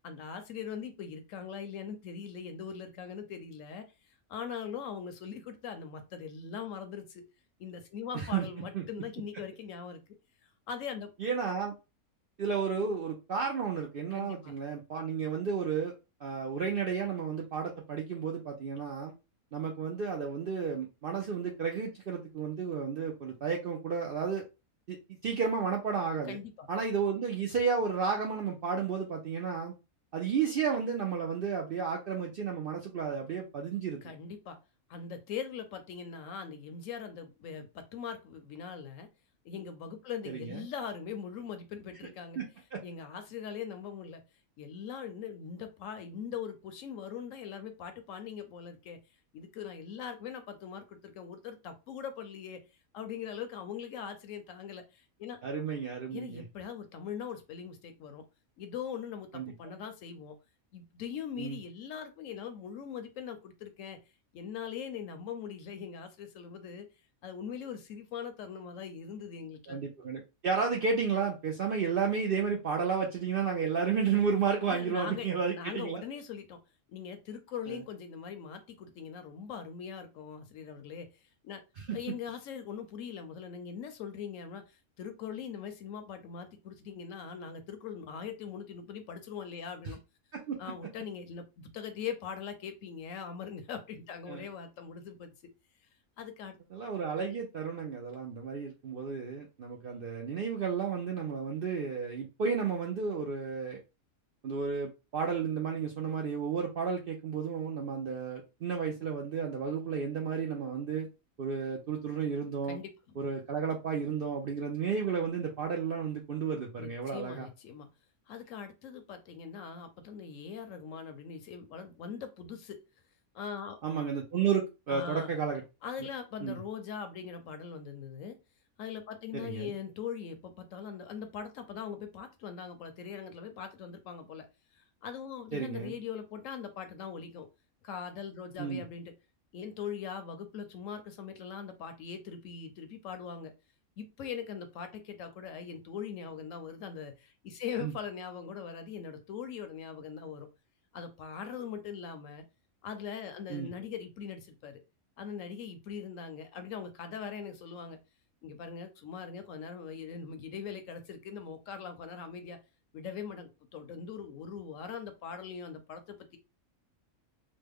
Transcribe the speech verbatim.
அந்த ஆசிரியர் வந்து இப்ப இருக்காங்களா இல்லையான்னு தெரியல. எந்த ஊர்ல இருக்காங்கன்னு தெரியல. ஆனாலும் அவங்க சொல்லிக் குடுத்த அந்த மத்தது எல்லாம் மறந்துருச்சு. இந்த சினிமா பாடல் மட்டும் தான் இன்னைக்கு வரைக்கும் ஞாபகம் இருக்கு. அதே அந்த ஏன்னா, இதுல ஒரு ஒரு காரணம் ஒண்ணு இருக்கு. என்னன்னா கண்டிப்பா. வச்சுக்கங்களேன், பா நீங்க வந்து ஒரு அ உரைநடையா நம்ம வந்து பாடத்த படிக்கும்போது பார்த்தீங்கன்னா, நமக்கு வந்து அத வந்து மனசு வந்து கிரகிச்சுக்கிறதுக்கு வந்து வந்து ஒரு தயக்கம் கூட அதாவது சி சீக்கிரமா மனப்பாடம் ஆகாது. கண்டிப்பா. ஆனா இத வந்து இசையா ஒரு ராகமா நம்ம பாடும்போது பார்த்தீங்கன்னா, அது ஈஸியா வந்து நம்மள வந்து அப்படியே ஆக்கிரமிச்சு நம்ம மனசுக்குள்ள அது அப்படியே பதிஞ்சிருது. கண்டிப்பா. அந்த தேர்வுல பார்த்தீங்கன்னா, அந்த எம்ஜிஆர் அந்த வெ பத்து மார்க் வினால, எங்க வகுப்புல இருந்த சரிங்க. எல்லாருமே முழு மதிப்பெண் பெற்றிருக்காங்க. எங்க ஆசிரியராலயே நம்ப முடியல. எல்லாம் இன்னும் இந்த பா இந்த ஒரு கொஸ்டின் வரும்ன்னு தான் எல்லாருமே பாட்டு பாடுனீங்க போல இருக்கே. இதுக்கு நான் எல்லாருக்குமே நான் பத்து மார்க் குடுத்துருக்கேன். ஒருத்தர் தப்பு கூட பண்ணலையே! அப்படிங்கிற அளவுக்கு அவங்களுக்கே ஆச்சரியம் தாங்கல. ஏன்னா அருமைங்க, ஏன்னா அருமைங்க. எப்படியாவது ஒரு தமிழ்னா ஒரு ஸ்பெல்லிங் மிஸ்டேக் வரும். ஏதோ ஒண்ணு நம்ம தப்பு கண்டிப்பா. பண்ண தான் செய்வோம். இதையும் மீறி ம். எல்லாருக்குமே என்னால முழு மதிப்பெண் நான் குடுத்துருக்கேன். என்னாலேயே என்னை நம்ப முடியல. எங்க ஆசிரியர் சொல்லும்போது, அது உண்மையிலேயே ஒரு சிரிப்பான தருணமா தான் இருந்தது எங்களுக்கெல்லாம். கண்டிப்பா, கண்டிப்பா. யாராவது கேட்டீங்களா? பேசாம எல்லாமே இதே மாரி பாடலா வச்சுட்டீங்கன்னா, நாங்க எல்லாருமே நூறு மார்க் வாங்கிருவோம் நாங்க அப்படின்னு ஏதாவது நாங்க கேட்டீங்களா? உடனே சொல்லிட்டோம். "நீங்க திருக்குறளையும் அ. கொஞ்சம் இந்த மாரி மாத்தி குடுத்தீங்கன்னா, ரொம்ப அருமையா இருக்கும் ஆசிரியர் அவர்களே." நான் எங்க ஆசிரியருக்கு ஒண்ணும் புரியல முதல்ல. "நீங்க என்ன சொல்றீங்க?" அப்படின்னா, "திருக்குறளையும் இந்த மாரி சினிமா பாட்டு மாத்தி குடுத்துட்டீங்கன்னா, நாங்க திருக்குறள் ஆயிரத்து முந்நூற்று முப்பது படிச்சுருவோம் இல்லையா?" அப்படின்னோம். "ஆ உட்டா நீங்க இந்த புத்தகத்தையே பாடலா கேட்பீங்க. அமருங்க." அப்படின்ட்டாங்க. ஒரே அ. வார்த்தை முடிஞ்சு போச்சு. அதுக்கு அட் அதெல்லாம் ஒரு அழகிய தருணங்க. அதெல்லாம் அந்த மாரி இருக்கும்போது, நமக்கு அந்த நினைவுகள்லாம் வந்து நம்மள வந்து இப்பயும் நம்ம வந்து ஒரு அந்த ஒரு பாடல் இந்த மாரி நீங்க சொன்ன மாரி ஒவ்வொரு பாடல் கேட்கும்போதும், நம்ம அந்த சின்ன வயசுல வந்து அந்த வகுப்புல எந்த மாரி நம்ம வந்து ஒரு துருதுருன்னு இருந்தோம், கண்டிப்பா. ஒரு கலகலப்பா இருந்தோம் அப்படிங்கிற நினைவுகள வந்து இந்த பாடல்லாம் வந்து கொண்டு வருது பாருங்க, எவ்வளோ நிச்சயமா, அழகா. நிச்சயமா. அதுக்கு அடுத்தது பார்த்தீங்கன்னா, அப்பதான் இந்த ஏ.ஆர். ரகுமான் அப்படின்னு இசையமைப்பாளர் வந்த புதுசு. ஆ, ஆமாங்க. இந்த தொண்ணூறு அ ஆ தொடக்க காலகட்டத்துல. அதுல அப்ப அந்த ம். ரோஜா அப்படிங்கிற பாடல் வந்திருந்தது. அதுல பார்த்தீங்கன்னா, சரிங்க. என் தோழி எப்ப பார்த்தாலும் அந்த அந்த படத்த அப்பதான் அவங்க போய் பார்த்துட்டு வந்தாங்க போல. திரையரங்கத்துல போய் பார்த்துட்டு வந்திருப்பாங்க போல. அதுவும் பார்த்தீங்கன்னா, அந்த சரிங்க. ரேடியோல போட்டா அந்த பாட்டு தான் ஒலிக்கும். காதல் ரோஜாவே ம். அப்படின்ட்டு. என் தோழியா வகுப்புல சும்மா இருக்க சமயத்துலலாம் அந்த பாட்டையே திருப்பி திருப்பி பாடுவாங்க. இப்ப எனக்கு அந்த பாட்ட கேட்டா கூட என் தோழி ஞாபகம் தான் வருது. அந்த ம். இசையமைப்பாளர் ஞாபகம் கூட வராது. என்னோட தோழியோட ஞாபகம் தான் வரும். அத பாடுறது மட்டும் இல்லாம, அதுல அந்த ம். நடிகர் இப்படி நடிச்சிருப்பாரு. அந்த நடிகை இப்படி இருந்தாங்க. அப்படின்னு அவங்க கதை வேற எனக்கு சொல்லுவாங்க. "இங்க பாருங்க சும்மா இருங்க. கொஞ்ச நேரம் இரு நமக்கு இடைவேளை கிடைச்சிருக்கு. நம்ம உட்காரலாம் கொஞ்ச நேரம் அமைதியா." விடவே மாட்டாங்க. தொடர்ந்து ஒரு 1 வாரம் அந்த பாடலையும், அந்த படத்த பத்தி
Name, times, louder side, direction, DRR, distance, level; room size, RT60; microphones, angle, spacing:
voice 1, 0.0-7.2 7.6-10.0 10.7-11.1 14.1-14.5 26.3-26.7 34.0-34.6 34.9-39.1 39.4-42.4 42.8-44.2 44.6-49.0 49.3-52.6 52.9-55.4 56.1-58.2 58.6-60.4 60.7-64.0 64.3-66.9 67.2-69.8 74.1-74.2 74.7-76.6 76.9-81.1 81.4-81.6 81.9-90.0 90.6-95.3 96.2-96.6 112.7-113.2 116.8-117.9 118.3-122.8 123.3-123.8 124.9-125.3 125.8-128.4 128.8-134.5 134.7-137.5 137.8-139.1 139.5-143.5 144.0-150.5 150.9-152.4 152.8-154.8 155.2-158.0 158.4-162.6 162.9-166.4, left 7 dB, 70° left, 8 dB, 0.9 m, -41 dB
voice 2, 8.1-8.5 8.7-8.8 11.2-11.7 12.4-15.9 16.2-19.1 19.5-24.4 24.9-25.0 25.2-26.4 26.7-29.7 30.1-34.0 40.3-40.6 42.4-42.8 55.4-56.4 59.3-59.5 61.4-61.6 69.7-76.0 77.7-77.8 81.8-81.9 89.8-89.9 90.3-90.6 94.3-94.5 96.7-103.8 104.4-111.1 111.4-112.8 113.2-117.5 123.8-125.6 126.0-126.1 126.4-126.6 129.3-129.7 135.5-135.9 138.6-138.8 147.8-147.9 153.5-153.7, right 6 dB, 65° right, 1 dB, 0.5 m, -32 dB
3.1 x 2.1 x 3.4 m, 0.28 s
omnidirectional pair, 1.5 m